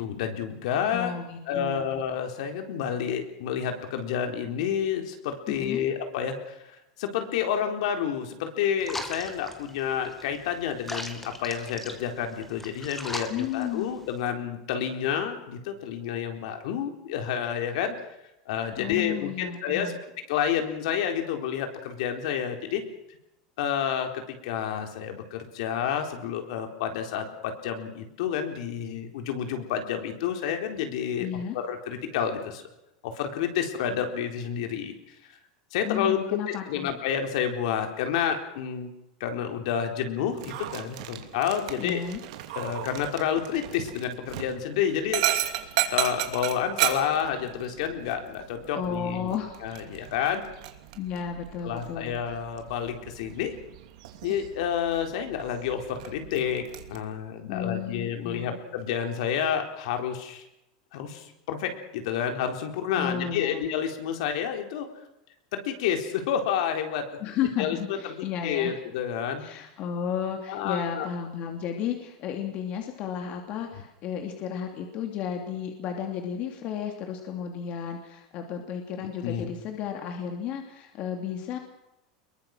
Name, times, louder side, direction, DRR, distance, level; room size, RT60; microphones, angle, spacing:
voice 1, 0.0-1.2 1.5-18.0 18.5-19.9 20.3-22.8 23.6-31.3 31.5-32.7 33.0-35.0 35.7-38.9 39.2-42.0 42.5-45.2 45.9-49.3 49.6-50.4 51.6-53.5 54.2-60.4 60.9-64.9 65.5-67.1 67.6-67.8 68.2-69.5 70.5-71.1 79.2-79.5, left 8 dB, 65° left, 5 dB, 4.1 m, -29 dB
voice 2, 0.9-1.9 5.5-5.8 13.3-13.9 18.8-20.0 31.2-31.6 35.8-36.9 41.8-42.2 48.7-50.1 50.9-52.1 57.5-58.6 63.0-63.6 67.2-68.7 69.4-81.6, left 8 dB, 35° left, 4 dB, 2.6 m, -33 dB
sound 1, 8.8-14.2, left 1 dB, 5° left, 2.1 m, -40 dB
Dog, 40.3-57.0, right 13 dB, 65° right, 2.8 m, -35 dB
24.5 x 22.0 x 6.1 m, 0.88 s
supercardioid pair, 165°, 4 cm